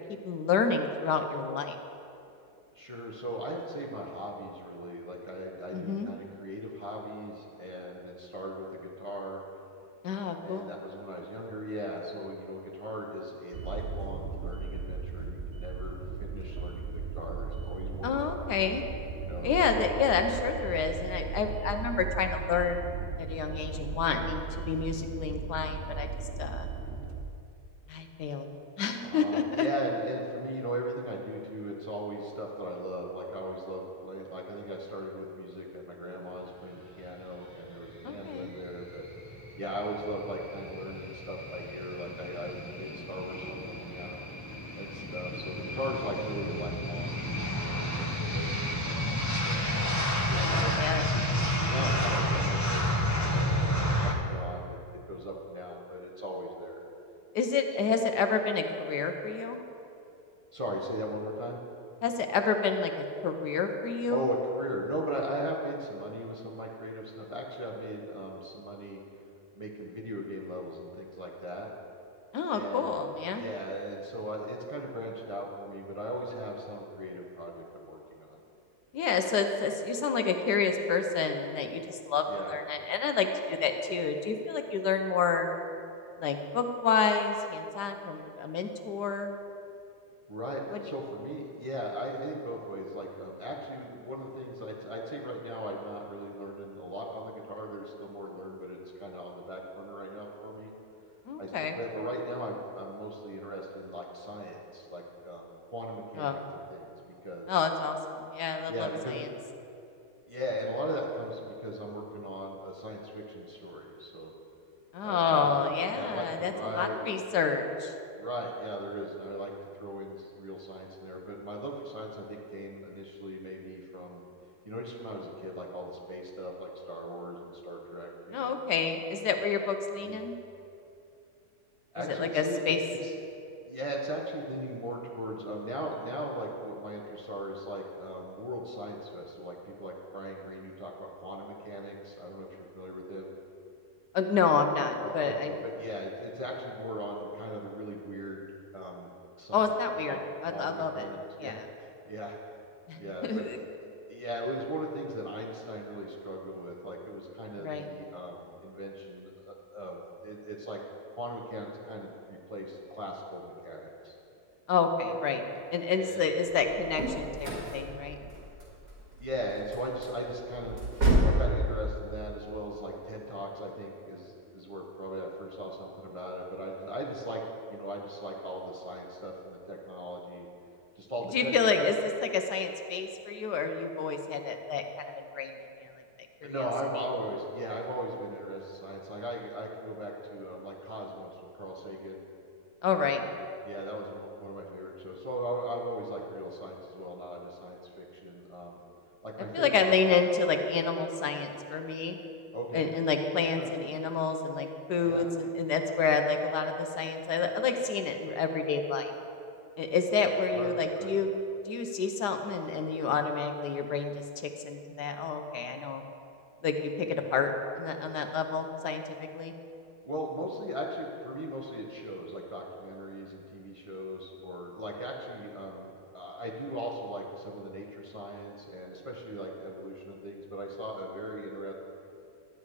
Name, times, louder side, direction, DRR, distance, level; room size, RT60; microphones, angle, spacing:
voice 1, 0.2-1.8 5.7-6.1 10.0-10.7 18.0-18.8 19.4-22.8 23.2-26.1 26.4-26.7 27.9-28.5 28.8-29.7 38.0-38.5 50.3-51.1 57.3-59.6 62.0-64.3 72.3-73.4 78.9-85.5 86.2-89.3 90.7-90.8 101.3-101.8 106.2-106.4 107.5-108.0 108.3-109.3 114.9-117.9 128.3-130.3 132.0-132.8 144.1-145.5 149.5-150.2 150.4-151.1 151.4-151.6 152.9-153.6 157.6-157.9 164.7-165.4 165.7-168.2 181.3-181.9 182.3-185.5 185.8-185.9 186.4-186.5 192.8-193.2 199.5-202.2 202.7-209.1 209.8-211.4 211.7-214.1 214.4-216.0 216.6-217.5 217.8-219.0 219.3-219.5, left 5 dB, 85° left, 6 dB, 1.4 m, -29 dB
voice 2, 2.7-9.4 10.4-18.5 19.2-19.5 19.8-19.9 29.0-39.1 39.6-49.6 50.3-50.7 51.1-52.9 53.2-56.8 60.5-61.6 64.1-69.0 69.5-71.7 72.5-72.9 73.3-78.4 80.5-80.6 82.3-82.6 90.3-100.7 101.4-106.4 106.7-107.6 108.7-109.2 110.3-114.3 115.0-115.5 115.9-117.0 118.2-119.5 119.8-124.2 124.6-128.6 130.0-130.2 131.9-132.8 133.0-133.1 133.6-143.3 145.0-148.4 148.7-149.1 149.4-149.7 150.0-150.2 150.5-152.4 152.9-160.8 161.2-164.1 165.5-165.6 166.0-166.2 169.2-177.4 177.7-180.5 180.9-181.9 186.4-192.2 192.9-193.3 193.6-198.8 199.2-199.9 202.5-202.9 203.5-203.7 205.0-205.3 210.5-211.1 220.0-231.7, equal, 25° right, -2 dB, 0.8 m, -38 dB
sound 1, 13.5-27.2, right 4 dB, 55° right, 0.8 m, -37 dB
sound 2, 38.4-54.1, equal, 15° left, 0.7 m, -31 dB
sound 3, 166.5-171.5, right 1 dB, 75° right, 3.0 m, -29 dB
12.0 x 9.0 x 4.8 m, 2.7 s
omnidirectional pair, 1.7 m